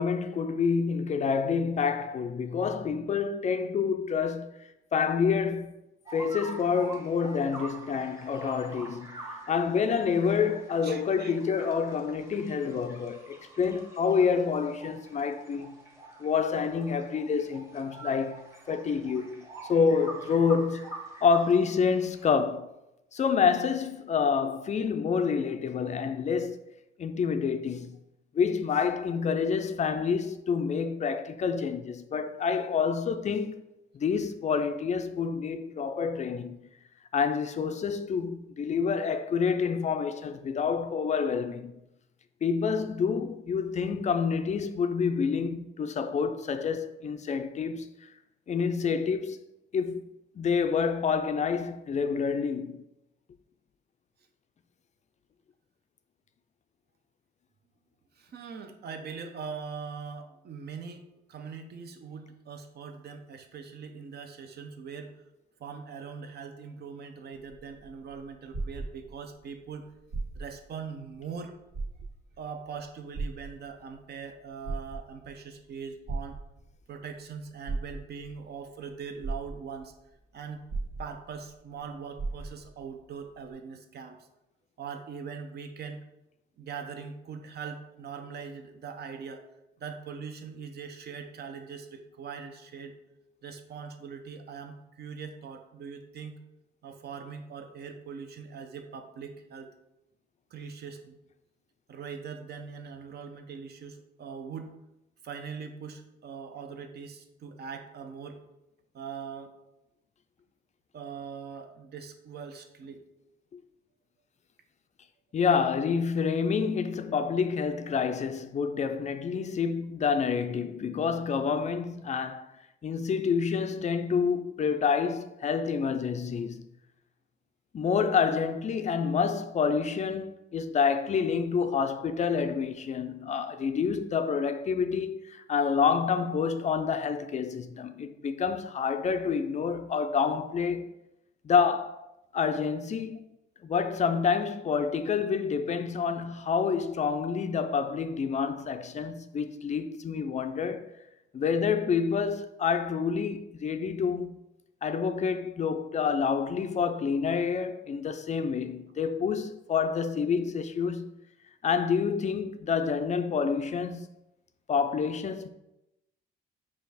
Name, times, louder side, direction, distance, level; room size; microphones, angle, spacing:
voice 1, 0.0-4.5 4.9-5.7 6.1-9.2 9.5-15.7 16.2-20.9 21.2-22.7 23.1-26.6 27.0-28.0 28.3-33.6 33.9-36.6 37.1-41.8 42.4-48.1 48.5-49.4 49.7-50.0 50.4-52.8 113.5-113.6 115.3-122.5 122.8-126.7 127.7-140.9 141.4-142.0 142.3-143.2 143.6-150.9 151.3-154.4 154.8-161.1 161.6-164.1 164.7-165.5, left 6 dB, 35° left, 0.4 m, -28 dB
sound 1, 6.1-22.3, right 2 dB, 15° right, 1.0 m, -46 dB
voice 2, 10.8-11.3 58.2-65.1 65.6-69.9 70.3-71.5 72.4-76.4 76.9-79.9 80.3-80.6 81.0-84.3 84.8-86.0 86.6-89.5 89.8-92.9 93.4-96.4 96.8-99.7 100.5-101.2 101.9-104.7 105.2-108.4 108.9-109.5 110.9-113.0, right 6 dB, 55° right, 0.6 m, -41 dB
sound 2, 67.5-69.4 70.0-70.7 71.1-71.2 71.7-72.4 73.1-74.0 74.5-75.3 76.1-76.8 77.7-78.4 78.9-79.0 79.2-79.9 80.7-81.5 81.8-81.9 82.2-82.8 83.5-83.6, right 3 dB, 90° right, 1.6 m, -36 dB
5.1 x 2.4 x 4.0 m
cardioid pair, 90°, 20 cm